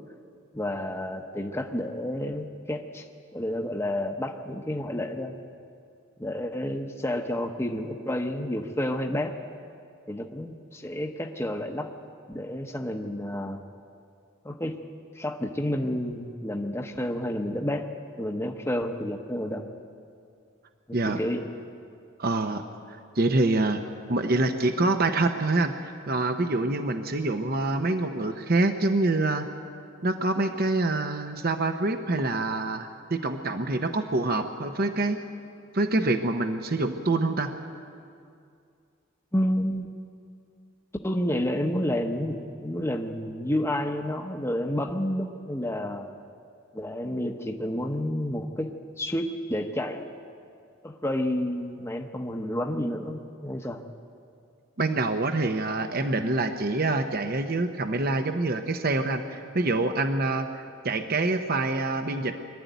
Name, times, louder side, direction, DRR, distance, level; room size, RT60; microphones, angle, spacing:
voice 1, 0.5-3.1 3.3-5.4 6.2-9.3 10.1-11.9 12.3-13.6 14.4-14.7 15.1-17.9 18.2-19.7 21.0-21.5 39.3-39.9 41.0-46.1 46.7-48.7 49.0-50.1 50.8-53.8, left 1 dB, 15° left, 3 dB, 0.9 m, -30 dB
voice 2, 22.2-23.8 24.1-29.5 30.0-35.2 35.7-37.5 54.8-62.4, right 2 dB, 45° right, 7 dB, 0.8 m, -26 dB
23.5 x 12.5 x 9.3 m, 2.4 s
head